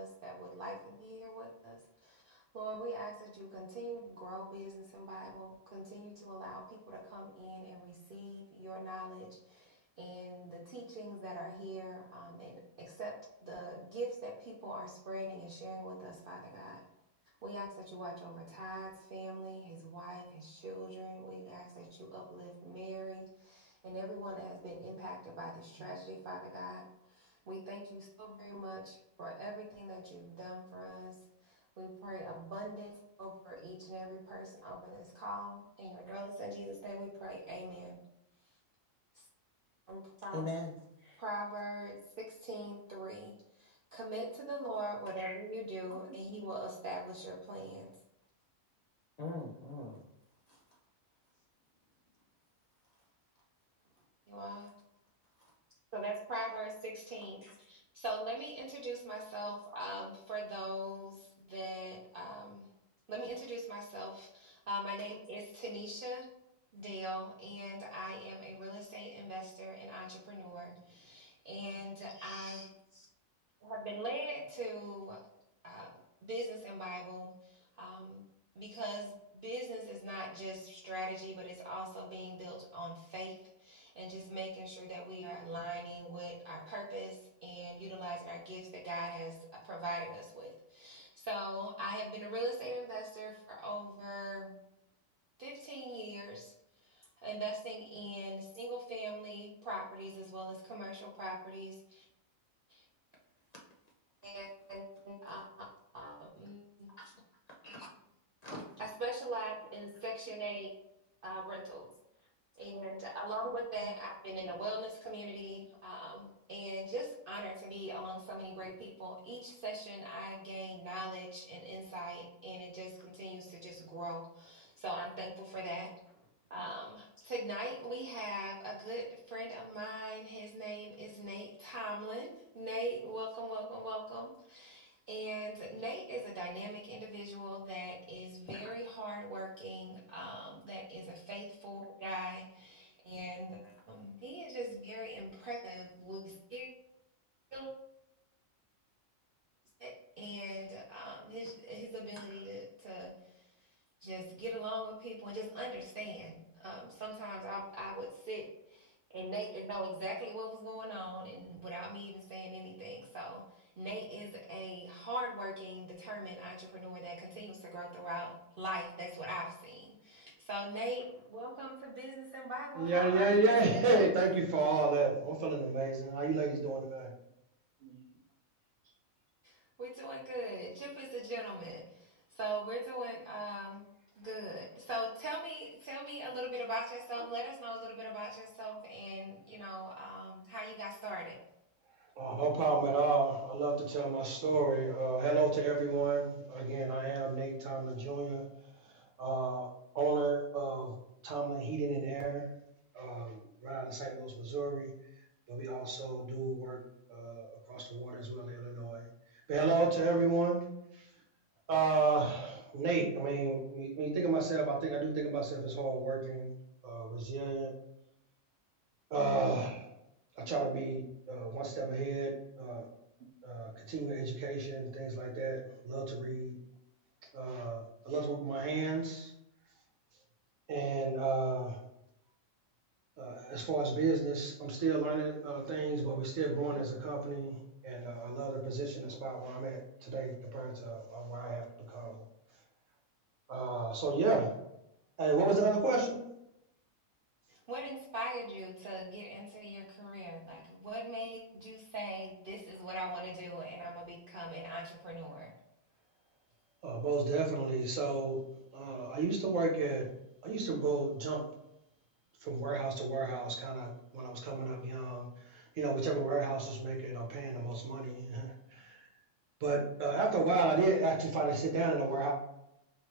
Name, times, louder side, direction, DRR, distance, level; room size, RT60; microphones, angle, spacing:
voice 1, 0.0-13.1 13.4-16.8 17.4-26.8 27.1-31.2 31.4-38.0 39.1-39.2 39.9-40.4 41.2-41.9 42.3-43.3 43.6-47.9 54.3-54.7 55.9-62.7 63.1-66.2 66.7-72.7 73.6-75.2 75.6-75.9 76.2-78.2 78.6-89.4 89.6-94.6 95.4-96.5 96.8-102.0 102.7-102.8 104.2-105.7 105.9-106.9 108.8-110.7 111.2-111.9 112.6-125.9 126.5-146.7 147.5-147.7 149.8-149.9 150.2-153.4 154.0-174.1 177.8-178.0 179.4-183.8 184.2-191.3 247.5-255.5, right 1 dB, 55° right, -3 dB, 0.7 m, -42 dB
voice 2, 40.3-40.8 41.0-41.2 45.2-45.4 49.2-50.0 50.5-50.6 72.2-73.1 106.0-106.1 107.0-107.1 107.6-107.9 108.4-108.6 138.5-138.7, left 2 dB, 75° left, -1 dB, 0.3 m, -43 dB
voice 3, 172.8-177.1 192.2-198.4 199.2-199.7 199.9-200.9 201.2-202.4 202.9-204.9 205.5-206.8 207.1-209.1 209.5-210.7 211.7-216.5 216.8-217.7 219.1-219.8 220.4-222.9 223.4-226.6 227.3-229.3 230.7-231.8 233.2-237.6 237.8-242.1 243.5-244.5 245.2-246.2 256.8-258.4 258.7-260.1 260.4-261.4 262.4-269.0 269.6-272.3, right 3 dB, 70° right, 1 dB, 1.2 m, -32 dB
3.3 x 3.1 x 3.0 m, 0.81 s
omnidirectional pair, 1.4 m